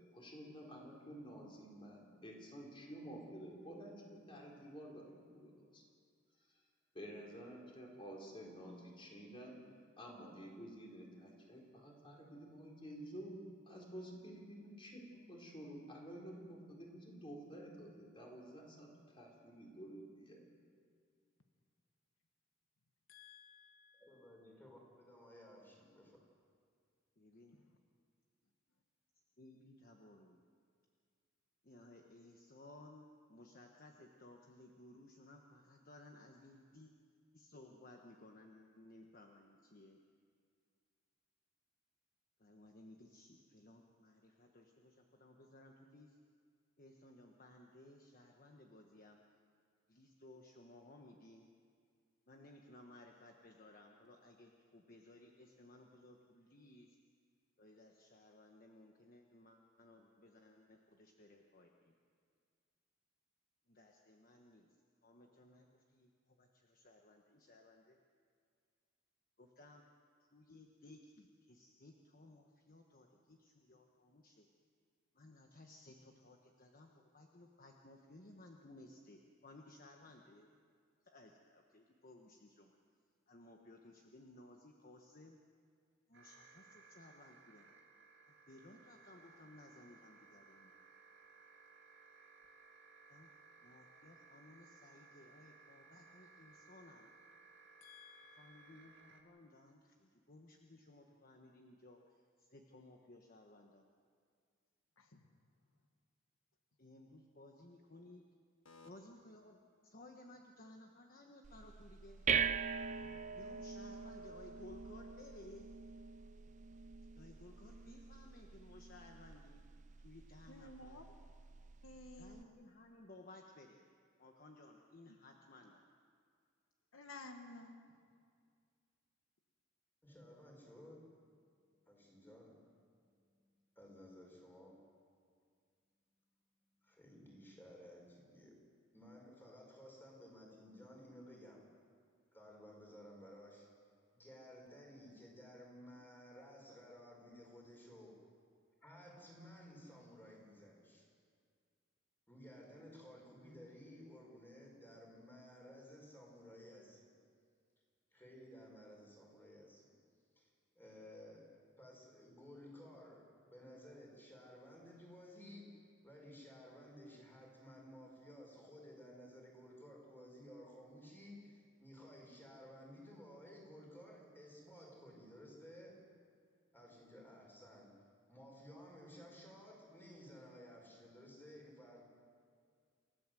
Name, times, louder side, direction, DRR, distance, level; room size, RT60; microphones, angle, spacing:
voice 1, 0.1-5.8 6.5-6.6 6.9-9.6 10.0-13.4 13.7-20.5, equal, 25° left, -1 dB, 4.2 m, -51 dB
voice 2, 23.1-24.0 97.8-98.7 105.0-105.3 108.6-108.9 113.0-113.1 120.5-121.0 121.8-122.4 125.1-125.2 126.9-127.7, left 2 dB, 85° left, 5 dB, 1.6 m, -55 dB
voice 3, 23.9-26.2 130.0-131.2 131.9-132.7 133.1-133.5 133.7-134.9 136.8-138.7 138.9-141.8 142.3-143.7 144.1-148.3 148.8-151.1 152.3-157.1 158.1-160.0 160.3-160.5 160.7-176.2 176.7-178.0 178.3-182.0, equal, 10° left, -1 dB, 4.9 m, -56 dB
voice 4, 27.2-27.6 29.4-30.4 31.6-36.9 37.3-40.0 42.4-46.2 46.8-49.2 49.9-51.5 52.3-57.0 57.6-61.9 63.7-64.7 65.0-68.0 69.4-69.8 70.2-74.5 75.1-80.5 81.0-82.7 83.3-85.4 86.1-87.7 88.3-90.8 93.1-93.3 93.6-97.1 98.4-103.9 106.8-108.2 108.8-112.2 113.3-115.7 117.1-119.6 120.0-121.0 122.2-123.8 124.2-125.8, left 1 dB, 45° left, 2 dB, 1.3 m, -59 dB
sound 1, 86.1-99.2, right 4 dB, 65° right, 2.5 m, -62 dB
sound 2, 111.4-122.4, right 6 dB, 35° right, 0.5 m, -43 dB
28.0 x 14.0 x 7.7 m, 2.1 s
head